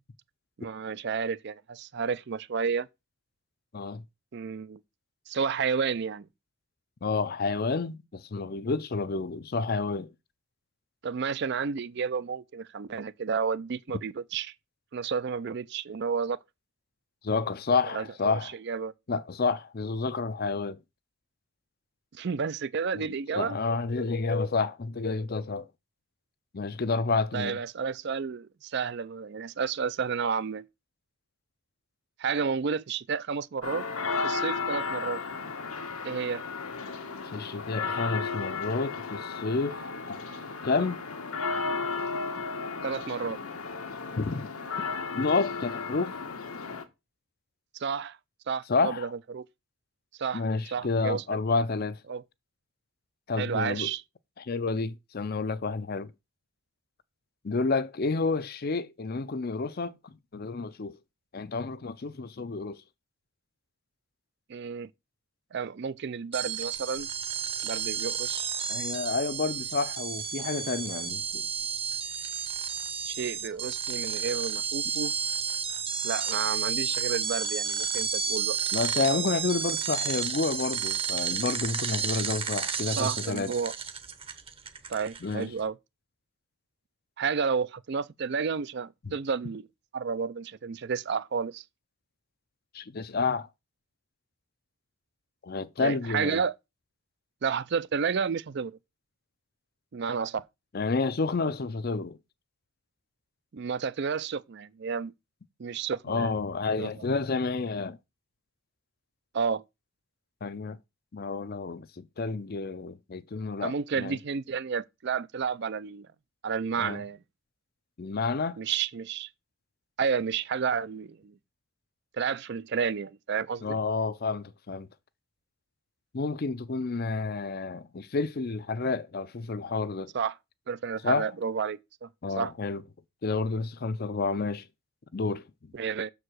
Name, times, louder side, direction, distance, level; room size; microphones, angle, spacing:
voice 1, 0.6-2.9 4.3-4.8 5.3-6.3 11.0-14.5 14.9-16.4 17.9-18.9 22.1-23.6 27.3-30.7 32.2-33.8 34.2-35.2 36.0-36.4 42.8-43.4 47.7-48.2 48.5-49.5 50.2-51.4 52.1-52.2 53.4-54.0 64.5-64.9 65.5-67.1 67.6-68.5 73.1-75.1 76.0-78.6 82.9-83.7 84.9-85.8 87.2-89.7 89.9-91.6 95.8-96.5 97.4-98.8 99.9-100.4 103.5-105.1 105.6-106.3 106.8-106.9 109.3-109.6 113.6-116.1 116.4-117.2 118.6-119.3 120.0-121.3 122.1-123.8 130.1-130.3 130.7-132.1 132.4-132.5 135.7-136.1, right 6 dB, 50° right, 0.4 m, -31 dB
voice 2, 7.0-10.1 17.2-18.5 19.1-20.8 22.9-23.1 23.3-25.7 26.5-27.6 37.3-40.3 40.6-41.0 44.2-44.5 45.1-46.2 48.7-49.1 50.3-52.0 53.3-53.9 54.4-56.1 57.4-61.0 61.3-62.8 68.7-71.5 78.7-83.5 85.2-85.5 89.0-89.1 92.7-93.5 95.4-96.4 100.7-102.2 106.1-108.0 110.4-110.8 111.1-114.2 116.8-117.0 118.0-118.6 123.6-124.9 126.1-130.1 131.0-131.3 132.2-132.8 133.2-134.7 135.1-135.4, left 4 dB, 45° left, 0.5 m, -30 dB
sound 1, 33.6-46.8, left 4 dB, 85° left, 1.3 m, -34 dB
sound 2, 66.3-85.5, right 7 dB, 25° right, 0.7 m, -31 dB
6.7 x 4.8 x 6.3 m
head